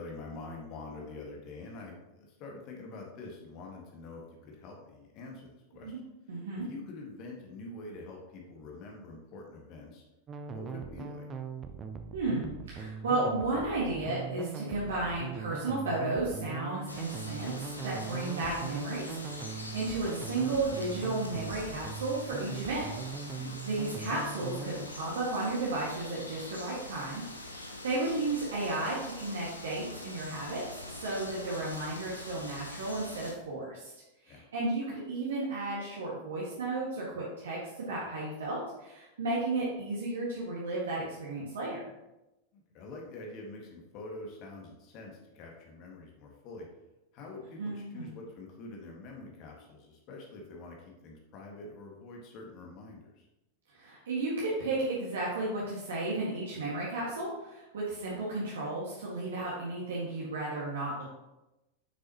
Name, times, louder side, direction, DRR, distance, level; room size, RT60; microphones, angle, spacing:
voice 1, 0.0-6.0 6.6-10.0 10.5-11.3 23.4-23.6 31.2-31.4 34.3-34.4 42.5-46.7 47.1-53.2 57.9-58.2, left 2 dB, 40° left, 0 dB, 1.6 m, -46 dB
voice 2, 6.3-6.7 12.1-19.2 19.4-22.9 23.3-27.2 27.8-33.9 34.2-37.6 37.9-41.8 47.6-48.1 53.8-61.1, right 2 dB, 65° right, -6 dB, 1.8 m, -33 dB
sound 1, 10.3-24.9, right 5 dB, 25° right, 0.6 m, -41 dB
sound 2, 16.9-33.3, left 1 dB, 85° left, 0.9 m, -44 dB
8.4 x 6.4 x 2.9 m, 0.98 s
figure-of-eight pair, 90°, 0 cm